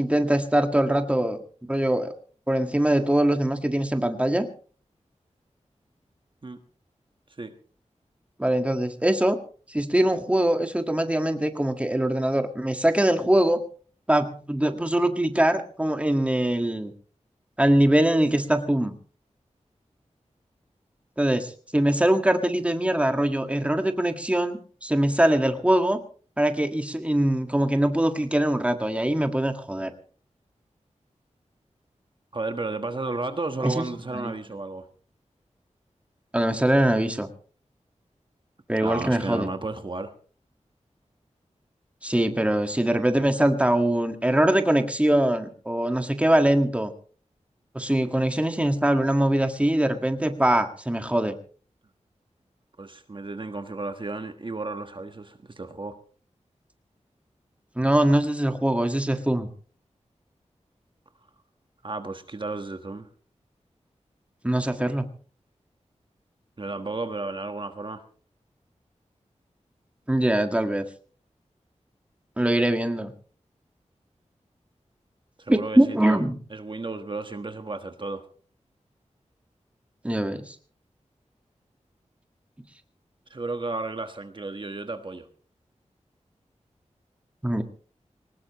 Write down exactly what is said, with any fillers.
Intenta estar todo el rato, rollo, por encima de todos los demás que tienes en pantalla. Mm. Sí. Vale, entonces, eso, si estoy en un juego, eso automáticamente como que el ordenador me saque del juego para después solo clicar como en el al nivel en el que está Zoom. Entonces, si me sale un cartelito de mierda, rollo, error de conexión, se me sale del juego para que, y, en, como que no puedo clicar en un rato, y ahí me pueden joder. Joder, ¿pero te pasa todo el rato o solo Eso cuando es... te sale un aviso o algo? Cuando me sale un aviso. Pero igual no, que me jode. No puedes jugar. Sí, pero si de repente me salta un error de conexión, o no sé qué va lento, o si conexión es inestable, una movida así, de repente, pa, se me jode. Pues métete en configuración y borrar los avisos desde el juego. No, no es desde el juego, es desde Zoom. Ah, pues quítalos desde Zoom. No sé hacerlo. Yo tampoco, pero de alguna forma. Ya, tal vez. Lo iré viendo. Seguro que sí, tío. Es Windows, pero siempre se puede hacer todo. Ya ves. Seguro que lo arreglas tranquilo, tío. Yo te apoyo.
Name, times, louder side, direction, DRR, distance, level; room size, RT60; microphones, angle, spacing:
voice 1, 0.0-1.4 1.7-2.1 2.5-4.5 8.4-9.4 9.7-13.6 14.1-16.9 17.6-18.9 21.2-26.0 26.4-29.9 33.6-33.9 34.2-34.3 36.3-37.3 38.7-39.5 42.0-46.9 47.7-51.4 57.8-59.5 64.4-65.1 70.1-70.9 72.4-73.1 75.5-76.4 80.0-80.6 87.4-87.6, right 1 dB, 10° right, 6 dB, 1.7 m, -22 dB
voice 2, 32.3-34.9 38.8-40.1 52.8-55.9 61.8-63.1 66.6-68.0 75.4-76.2 76.5-78.2 83.3-85.3, right 3 dB, 40° right, 7 dB, 1.4 m, -33 dB
21.5 x 19.0 x 3.1 m, 0.42 s
wide cardioid pair, 95°, 12 cm